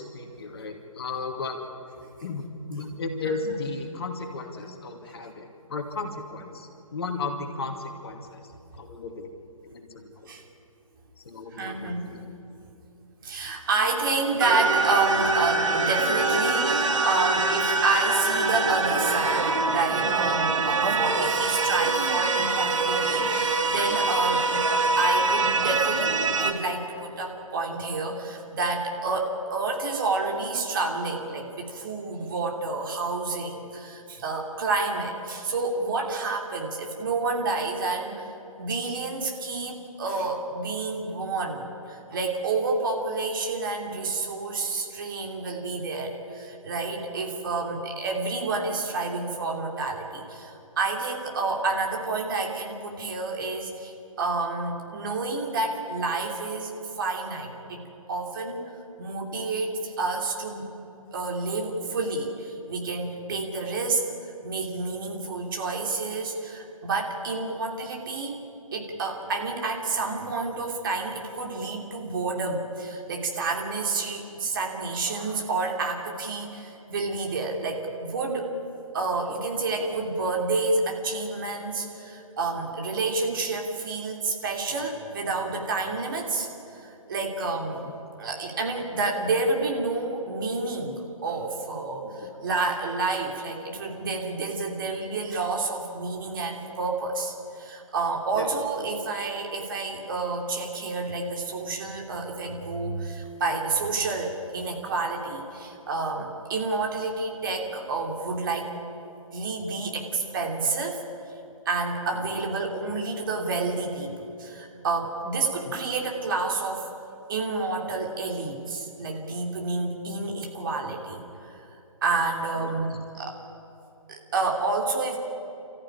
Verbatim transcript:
creepy, right? Uh, but it is the consequences of having, or consequence, one of the consequences of living in circle. So, I think that um, um, definitely um, if I see the other side, like um, um, if we strive for equality, then um, I would definitely would like to put a point here that Ear- Earth is already struggling, like with food, water, housing, uh, climate. So what happens if no one dies and billions keep uh, being born? Like overpopulation and resource strain will be there, right? If um, everyone is striving for mortality. I think uh, another point I can put here is um, knowing that life is finite. It often motivates us to uh, live fully. We can take the risk, make meaningful choices, but immortality, it uh, I mean, at some point of time, it could lead to boredom, like stagnation, stagnations or apathy will be there. Like would uh, you can say like would birthdays, achievements, um, relationship feel special without the time limits? Like um, uh, I mean that there will be no meaning of uh, li- life. Like it will there there's a, there will be a loss of meaning and purpose. Uh, Yep. also, if I if I uh, check here like the social, uh, if I go by the social inequality, um, immortality tech uh, would likely be expensive and available only to the wealthy people. Uh, this could create a class of immortal elites, like deepening inequality. And um, uh, uh, also, if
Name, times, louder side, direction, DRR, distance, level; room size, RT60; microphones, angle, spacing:
voice 1, 0.0-1.6 2.2-8.5 8.8-9.3 9.6-10.3 11.2-12.2 87.8-87.9 92.0-92.4 98.3-98.5 98.7-98.9 112.1-112.4 115.7-115.8 122.6-122.8, left 3 dB, 45° left, 3 dB, 2.5 m, -35 dB
voice 2, 11.5-12.0 13.2-24.6 25.0-38.3 38.6-58.7 59.0-60.7 61.1-64.1 64.4-68.4 68.7-78.5 78.9-87.8 88.2-108.7 109.3-111.0 111.6-116.9 117.3-121.6 122.0-123.4 124.1-125.2, right 3 dB, 35° right, 1 dB, 3.2 m, -29 dB
sound 1, 14.4-26.5, right 3 dB, 55° right, 2.3 m, -24 dB
29.5 x 14.5 x 10.0 m, 2.8 s
figure-of-eight pair, 140°, 18 cm